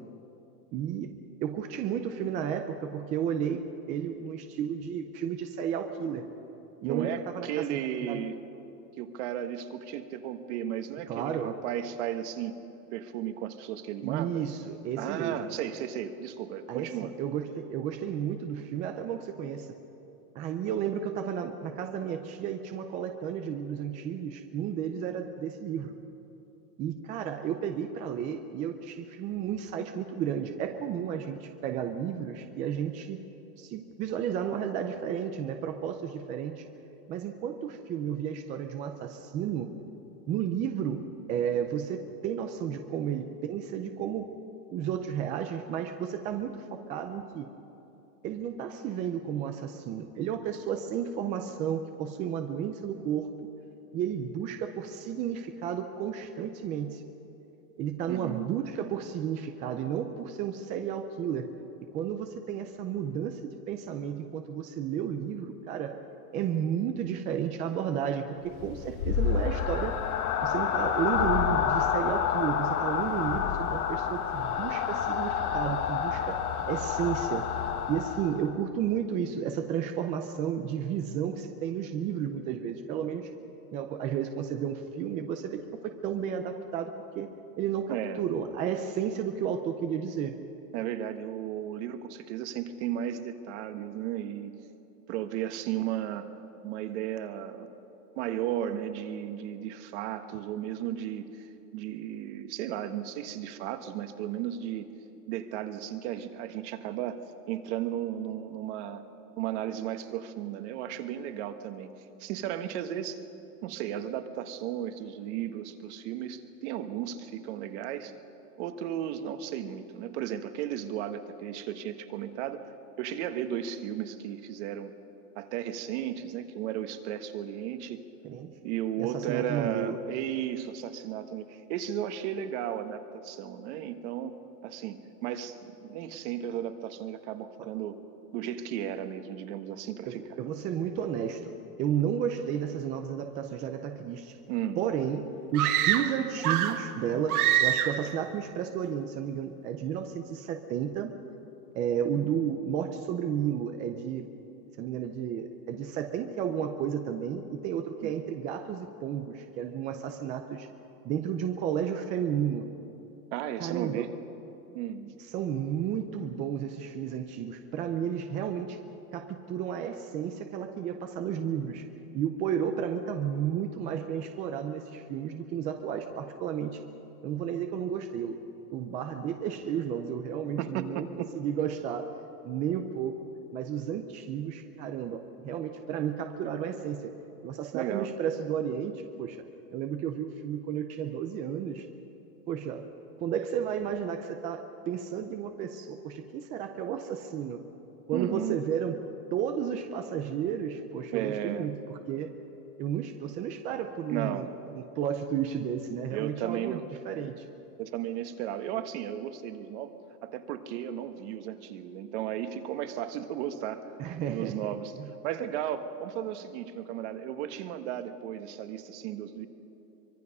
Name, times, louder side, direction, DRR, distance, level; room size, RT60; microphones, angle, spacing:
voice 1, 0.7-6.2 6.8-8.2 11.1-11.6 14.0-15.5 16.7-19.7 20.3-25.9 26.8-33.2 33.6-36.6 37.1-39.7 40.3-41.0 41.3-44.3 44.7-47.4 48.2-53.3 53.9-57.0 57.8-61.5 61.9-63.4 63.7-66.0 66.3-69.9 70.4-77.5 77.9-83.3 83.7-87.3 87.6-90.3 128.2-128.5 129.0-130.0 140.1-144.4 144.8-151.1 151.8-154.3 154.8-160.7 161.0-162.6 163.6-164.1 165.3-168.8 169.1-171.8 172.1-176.8 177.2-178.3 178.7-181.1 181.3-182.1 182.4-183.2 183.5-187.1 187.4-189.4 189.7-191.9 192.5-192.9 193.2-197.6 198.1-199.0 199.3-202.3 202.8-204.5 205.0-207.5 214.0-215.1, right 8 dB, 15° right, 6 dB, 0.4 m, -32 dB
voice 2, 6.8-8.4 9.0-12.6 12.9-14.4 15.0-17.1 58.1-58.5 87.9-88.2 90.7-94.6 95.1-96.3 96.6-97.7 98.1-104.9 105.3-107.2 107.5-109.0 109.4-111.9 112.2-113.2 113.6-118.1 118.6-124.9 125.3-128.0 128.6-134.3 134.6-138.0 138.3-140.2 144.5-144.8 158.0-158.1 163.3-164.1 164.7-165.2 180.6-181.3 187.7-188.1 198.1-198.6 201.1-201.7 204.1-204.5 206.1-206.9 207.8-209.9 210.2-213.9 214.3-214.9 215.2-219.5, right 10 dB, 45° right, 9 dB, 1.4 m, -34 dB
sound 1, 68.5-78.5, left 8 dB, 70° left, 1.8 m, -29 dB
sound 2, 145.5-146.9 147.3-148.1, right 12 dB, 70° right, 1.5 m, -25 dB
24.0 x 22.0 x 5.5 m, 2.9 s
supercardioid pair, 155°, 46 cm